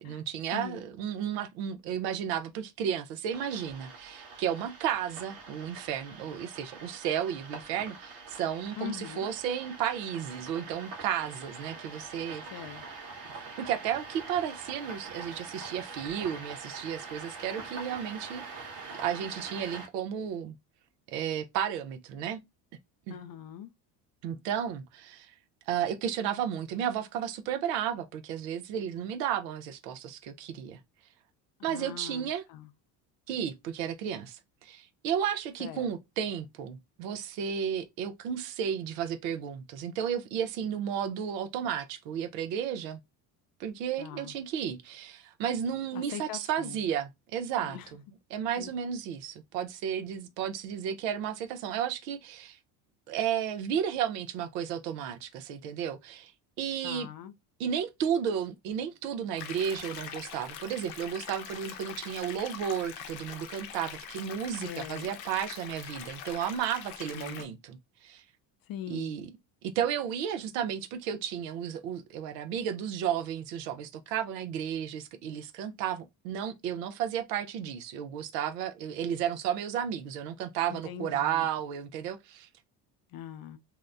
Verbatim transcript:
Não tinha Sim. um uma um eu imaginava porque criança, você imagina que é uma casa, o inferno, ou seja, o céu e o inferno são como se Uhum. fossem países ou então casas, né, que você Certo. porque até o que parecia nos a gente assistia filme, assistia as coisas que era o que realmente a gente tinha ali como, eh, parâmetro, né. Aham. Então, hã, eu questionava muito e minha avó ficava super brava, porque às vezes eles não me davam as respostas que eu queria. Mas eu Ah, tinha tá. que ir, porque era criança. E eu acho que com Certo. o tempo, você eu cansei de fazer perguntas, então eu ia, assim, no modo automático, eu ia para igreja, porque eu Tá. tinha que ir, mas não me Aceitação. satisfazia. Exato, é mais ou menos isso, pode ser diz pode-se dizer que era uma aceitação. Eu acho que, eh, vira realmente uma coisa automática, você entendeu? E Tá. e nem tudo e nem tudo na igreja eu não gostava. Por exemplo, eu gostava, por exemplo, quando tinha o louvor, que todo mundo cantava, porque música fazia Certo. parte da minha vida, então eu amava aquele Sim. momento. Sim. E então eu ia justamente porque eu tinha os os eu era amiga dos jovens e os jovens tocavam na igreja, eles eles cantavam. Não, eu não fazia parte disso, eu gostava eu eles eram só meus amigos, eu não cantava no Entendi. coral, eu entendeu? Ah.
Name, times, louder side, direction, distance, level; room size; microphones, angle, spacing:
voice 1, 0.0-12.4 13.6-18.6 19.0-20.6 21.1-22.4 23.1-23.2 24.2-25.3 25.7-30.8 31.6-32.4 33.3-43.0 43.6-48.0 48.3-52.6 53.1-56.3 56.6-57.1 57.6-68.2 68.9-69.3 69.6-82.5, right 9 dB, 80° right, 0.6 m, -33 dB
voice 2, 0.5-0.8 8.8-9.3 12.5-12.8 23.1-23.7 31.7-32.7 35.6-35.9 44.0-44.3 45.9-46.8 47.6-47.9 48.6-48.7 56.8-57.3 64.6-65.1 67.2-67.5 68.7-69.1 80.7-81.5 83.1-83.6, left 11 dB, 45° left, 0.5 m, -42 dB
sound 1, 3.3-19.9, right 4 dB, 55° right, 1.2 m, -44 dB
sound 2, 59.4-67.4, left 9 dB, 85° left, 0.7 m, -43 dB
2.8 x 2.1 x 2.4 m
hypercardioid pair, 75°, 49 cm